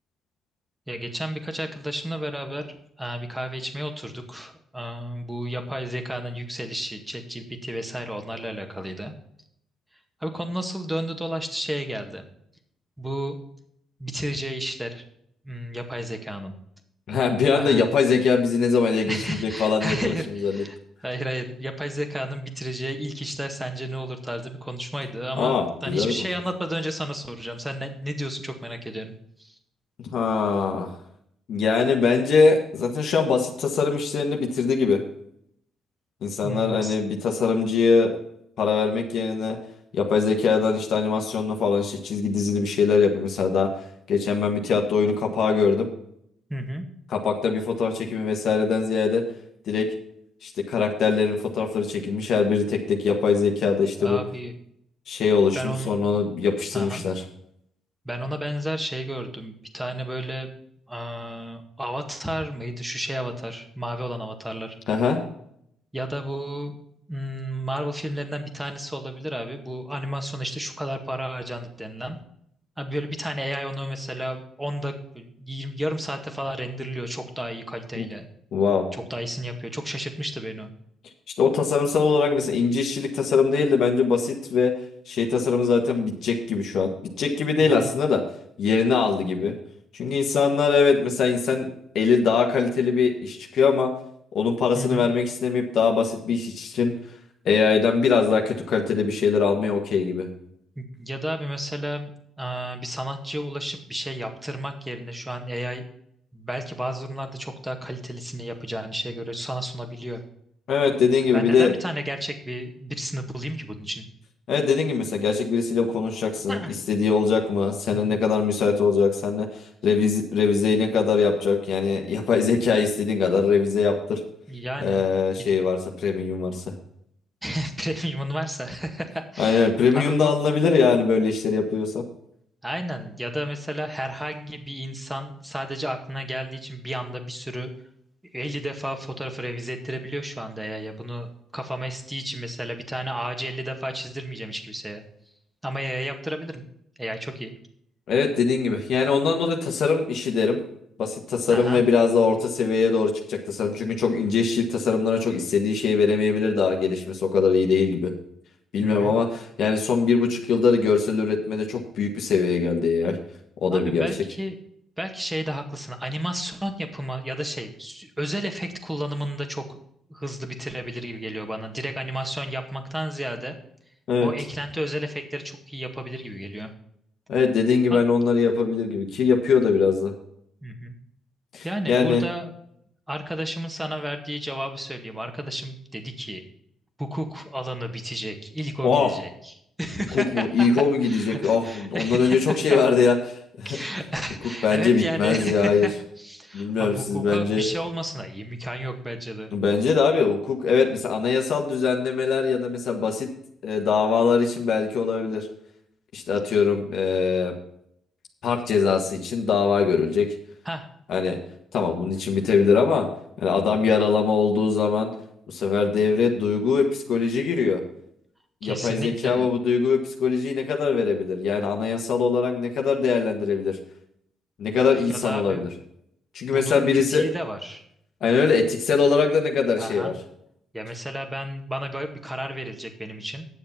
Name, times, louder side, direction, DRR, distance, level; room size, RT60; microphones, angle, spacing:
voice 1, 0.9-9.1 10.2-12.3 13.0-13.4 14.0-15.0 15.4-16.5 17.5-17.8 19.1-20.8 21.0-25.6 25.8-29.1 29.4-29.6 36.4-37.0 46.5-46.8 54.0-54.5 55.5-56.0 56.7-57.0 58.1-60.5 60.9-64.8 65.9-66.8 67.1-72.2 72.8-78.3 78.9-80.7 87.6-87.9 94.7-95.1 100.8-105.8 106.3-110.2 111.3-114.0 116.5-116.7 117.9-118.2 124.5-125.0 125.4-125.5 127.4-130.3 132.6-137.7 138.3-145.0 145.6-146.6 147.0-147.5 151.5-151.8 158.8-159.1 163.7-164.6 165.0-169.8 170.1-173.6 174.2-176.7 177.9-178.0 180.6-181.0 181.6-182.5 183.1-186.4 187.0-190.7 191.0-192.8 193.6-199.5 210.7-210.9 218.6-219.5 225.1-225.7 226.5-227.9 229.8-230.1 230.7-233.5, equal, 5° right, 5 dB, 1.9 m, -32 dB
voice 2, 17.1-20.1 20.4-20.5 25.3-26.1 30.0-30.9 31.5-35.0 36.2-38.1 38.6-39.6 39.9-43.7 44.1-45.9 47.1-49.2 49.7-49.9 50.4-54.2 55.1-57.1 64.9-65.2 77.9-78.1 78.5-78.8 81.4-84.7 85.1-88.2 88.6-89.5 89.9-91.7 91.9-93.9 94.3-96.9 97.4-100.3 110.7-111.7 114.5-116.6 116.9-124.2 124.8-126.6 129.4-132.0 148.1-150.6 151.0-158.1 158.7-163.2 163.6-164.1 174.1-174.3 177.3-180.1 181.5-182.2 188.8-189.1 190.1-193.7 194.6-195.9 196.5-197.6 199.5-203.3 203.6-205.5 206.1-207.5 208.4-210.3 211.1-211.4 211.7-213.1 213.4-215.1 215.5-217.8 218.6-223.8 224.6-225.7 226.3-227.2 228.2-230.1, left 5 dB, 70° left, 2 dB, 1.6 m, -22 dB
9.8 x 7.0 x 5.7 m, 0.71 s
cardioid pair, 90°, 0 cm